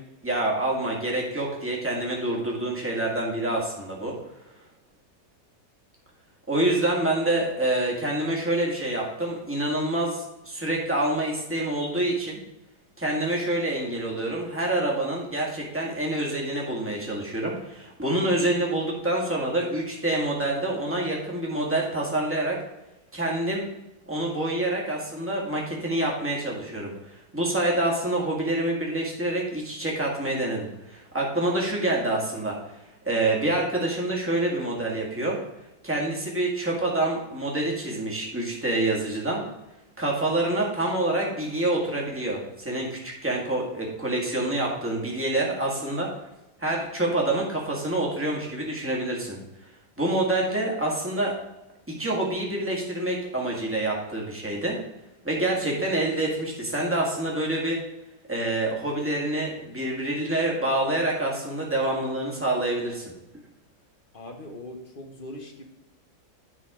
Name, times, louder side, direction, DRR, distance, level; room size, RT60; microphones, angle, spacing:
voice 1, 0.2-4.1 6.5-12.4 13.0-22.6 23.1-23.6 24.1-32.6 33.0-35.4 35.8-39.4 40.0-46.1 46.6-49.4 50.0-51.4 51.9-54.7 55.2-57.8 58.3-63.1, right 1 dB, 5° right, -3 dB, 1.7 m, -27 dB
voice 2, 64.1-65.6, left 1 dB, 40° left, 3 dB, 0.9 m, -40 dB
10.5 x 4.0 x 4.9 m, 0.95 s
omnidirectional pair, 1.9 m